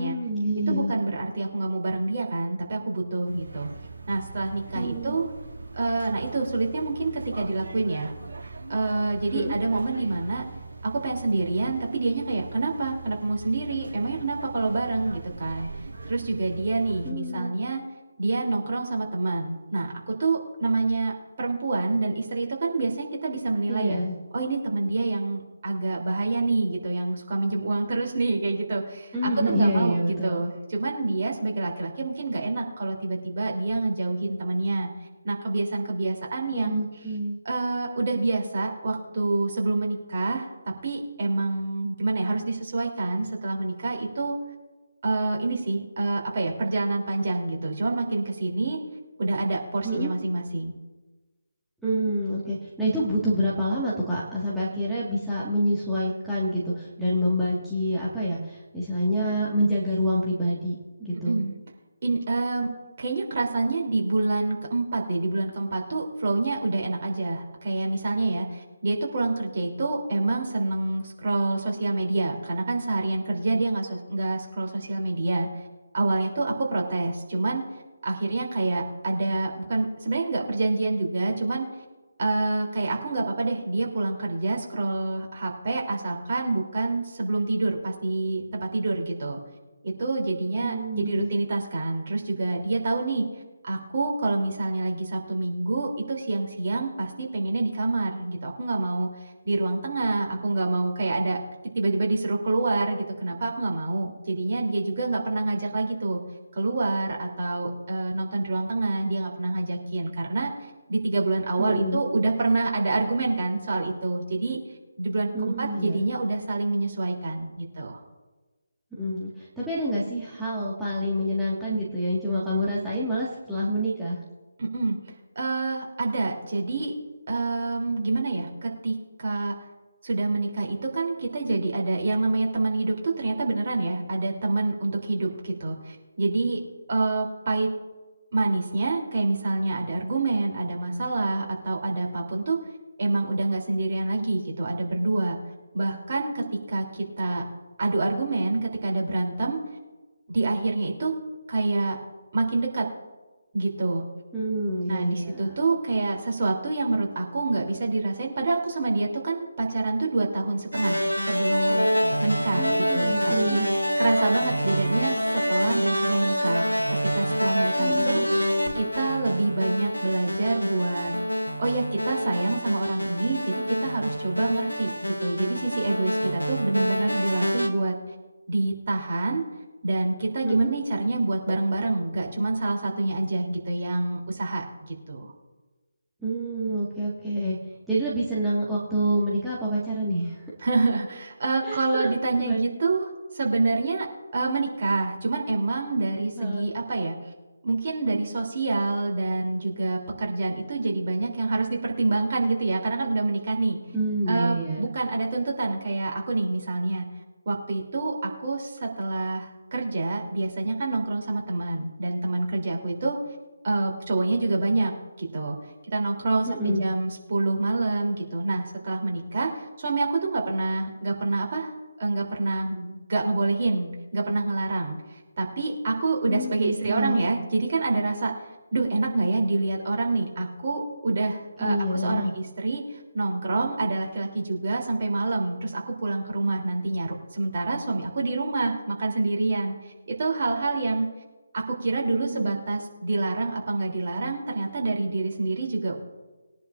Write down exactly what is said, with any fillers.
Ya. Mmm, iya Itu iya. bukan berarti aku nggak mau bareng dia kan, tapi aku butuh gitu. Nah setelah nikah itu, Mmm. eee, nah itu sulitnya mungkin ketika dilakuin ya, eee, jadi ada Mhm. momen di mana aku pengen sendirian tapi dianya kayak, "Kenapa? Kenapa mau sendiri? Emangnya kenapa kalau bareng?" Gitu kan. Terus juga dia nih, Mmm. misalnya dia nongkrong sama teman. Nah aku tuh namanya perempuan dan istri itu kan biasanya kita bisa menilai ya, Iya. "Oh ini temen dia yang agak bahaya nih," gitu, "yang suka minjem uang terus nih," kayak gitu. Aku Mmm, tuh nggak iya iya, mau betul. gitu, cuman dia sebagai laki-laki mungkin nggak enak kalau tiba-tiba dia ngejauhin temennya. Nah kebiasaan-kebiasaan yang, Oke. eee, udah biasa waktu sebelum menikah, tapi emang gimana ya, harus disesuaikan setelah menikah itu, eee, ini sih, eee, apa ya, perjalanan panjang gitu. Cuma makin ke sini udah ada porsinya Mhm. masing-masing. Mmm, oke. Nah itu butuh berapa lama tuh, Kak, eee, sampai akhirnya bisa menyesuaikan gitu dan membagi apa ya, istilahnya menjaga ruang pribadi gitu? Mhm. In mmm, kayaknya kerasanya di bulan keempat deh, di bulan keempat tuh flow-nya udah enak aja. Kayak misalnya ya, dia itu pulang kerja itu emang seneng scroll sosial media, karena kan seharian kerja dia nggak sos nggak scroll sosial media. Awalnya tuh aku protes, cuman akhirnya kayak ada bukan sebenarnya nggak perjanjian juga, cuman, eee, kayak aku nggak apa-apa deh dia pulang kerja scroll H P asalkan bukan sebelum tidur, pas di tempat tidur gitu. Itu jadinya jadi Mmm. rutinitas kan. Terus juga dia tahu nih, aku kalau misalnya lagi Sabtu Minggu itu siang-siang pasti pengennya di kamar gitu. Aku nggak mau di ruang tengah, aku nggak mau kayak ada tiba-tiba disuruh keluar gitu, kenapa aku nggak mau. Jadinya dia juga nggak pernah ngajak lagi tuh keluar atau, eee, nonton di ruang tengah, dia nggak pernah ngajakin. Karena di tiga bulan awal Mhm. itu udah pernah ada argumen kan soal itu. Jadi di bulan keempat Mmm, iya. jadinya udah saling menyesuaikan gitu. Mhm. Tapi ada nggak sih hal paling menyenangkan gitu yang cuma kamu rasain malah setelah menikah? Mhm, eee, ada. Jadi, mmm, gimana ya, ketika sudah menikah itu kan kita jadi ada yang namanya teman hidup tuh ternyata beneran ya, ada teman untuk hidup gitu. Jadi, eee, pahit manisnya kayak misalnya ada argumen, ada masalah, atau ada apa pun tuh emang udah nggak sendirian lagi gitu, ada berdua. Bahkan ketika kita adu argumen, ketika ada berantem, di akhirnya itu kayak makin dekat gitu. Mmm, iya Nah, di situ iya. tuh kayak sesuatu yang menurut aku nggak bisa dirasain, padahal aku sama dia tuh kan pacaran tuh dua tahun setengah sebelum menikah gitu. Mmm, oke. Tapi kerasa banget bedanya setelah dan sebelum menikah. Ketika setelah menikah itu kita lebih banyak belajar buat, "Oh ya kita sayang sama orang ini, jadi kita harus coba ngerti," gitu. Jadi sisi egois kita tuh bener-bener dilatih buat ditahan dan kita Mhm. gimana nih caranya buat bareng-bareng, nggak cuman salah satunya aja gitu yang usaha, gitu. Mmm, oke oke. Jadi lebih senang waktu menikah apa pacaran nih? Eee, kalau ditanya Buat gitu sebenarnya, eee, menikah, cuman emang dari segi Heeh. apa ya, mungkin dari sosial dan juga pekerjaan itu jadi banyak yang harus dipertimbangkan gitu ya, karena kan udah menikah nih. Mmm, iya Eee, iya. bukan ada tuntutan kayak aku nih misalnya, waktu itu aku setelah kerja biasanya kan nongkrong sama teman, dan teman kerja aku itu, eee, cowoknya juga banyak gitu. Kita nongkrong sampai Mhm. jam sepuluh malam gitu. Nah setelah menikah, suami aku tuh nggak pernah nggak pernah apa, eee, nggak pernah nggak ngebolehin, nggak pernah ngelarang. Tapi aku udah sebagai Mmm, istri orang oke. ya, jadi kan ada rasa, "Duh enak nggak ya dilihat orang nih, aku udah eee, aku seorang Iya. istri, nongkrong, ada laki-laki juga sampai malam, terus aku pulang ke rumah nantinya, ru sementara suami aku di rumah, makan sendirian." Itu hal-hal yang aku kira dulu Mmm. sebatas dilarang apa nggak dilarang, ternyata dari diri sendiri juga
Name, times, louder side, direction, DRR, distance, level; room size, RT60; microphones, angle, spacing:
voice 1, 0.0-0.9 4.7-5.2 9.3-9.6 17.0-17.5 23.7-24.2 29.1-30.4 36.5-37.4 49.8-50.1 51.8-61.4 90.6-91.3 111.6-112.0 115.3-116.1 118.9-124.2 154.3-155.5 162.6-163.7 167.8-168.3 180.4-180.7 186.2-187.6 187.9-190.4 191.7-192.1 192.5-192.6 196.4-196.7 203.9-204.9 216.5-216.8 226.2-227.2 231.6-232.3 242.1-242.5, right 1 dB, 5° right, -9 dB, 1.8 m, -27 dB
voice 2, 0.5-3.7 4.1-5.3 5.7-8.1 8.7-10.4 10.8-15.7 16.1-17.8 18.2-21.1 21.4-24.0 24.3-34.9 35.2-36.8 37.4-40.5 40.8-44.4 45.0-48.8 49.2-50.7 61.2-61.5 62.0-62.7 63.0-75.6 75.9-77.6 78.0-81.7 82.2-89.4 89.8-93.2 93.6-99.1 99.4-101.4 101.7-106.2 106.5-114.6 115.0-118.0 124.6-125.0 125.3-126.9 127.3-129.5 130.0-136.6 136.9-137.7 138.3-142.6 143.0-145.4 145.7-147.4 147.8-149.6 150.3-151.1 151.5-152.0 152.3-152.9 153.5-154.0 154.9-161.9 162.2-163.6 164.0-168.2 168.7-171.1 171.6-178.0 178.5-179.4 179.8-185.3 190.6-194.1 194.3-197.2 197.6-203.8 204.3-207.1 207.4-213.2 213.6-215.6 215.9-221.7 222.0-228.3 228.7-241.0 241.5-246.0, right 2 dB, 40° right, -1 dB, 3.3 m, -27 dB
sound 1, 3.2-17.1, right 3 dB, 60° right, 1.7 m, -41 dB
sound 2, 160.7-177.7, equal, 90° left, 2.2 m, -26 dB
22.0 x 10.5 x 2.6 m, 1.2 s
figure-of-eight pair, 150°, 0 cm